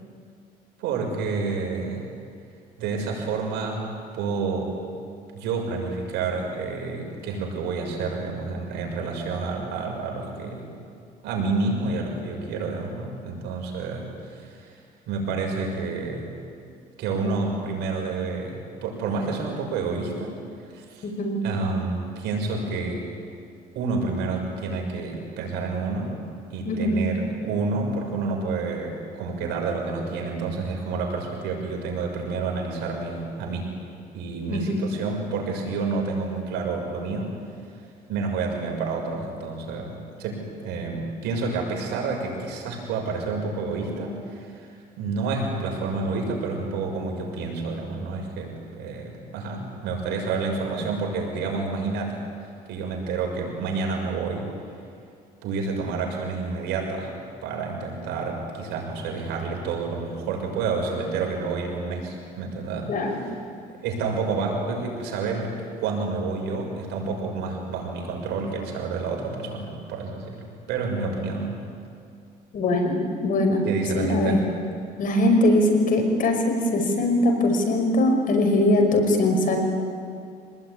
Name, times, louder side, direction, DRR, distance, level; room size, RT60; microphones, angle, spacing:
voice 1, 0.8-2.1 2.8-4.7 5.3-10.7 11.2-14.7 15.1-16.3 17.0-20.3 20.7-21.1 21.4-23.1 23.7-26.1 26.5-33.7 34.1-37.3 38.1-39.9 40.2-44.7 45.0-52.2 52.7-54.5 55.4-57.1 57.4-63.3 63.8-71.6 73.7-74.4, right 4 dB, 85° right, 1 dB, 6.4 m, -29 dB
voice 2, 21.0-21.4 26.7-27.0 34.5-34.9 62.9-63.2 72.5-73.6 73.9-74.4 75.0-79.6, left 1 dB, 55° left, 3 dB, 5.5 m, -21 dB
26.0 x 19.5 x 9.8 m, 2.4 s
cardioid pair, 110°, 17 cm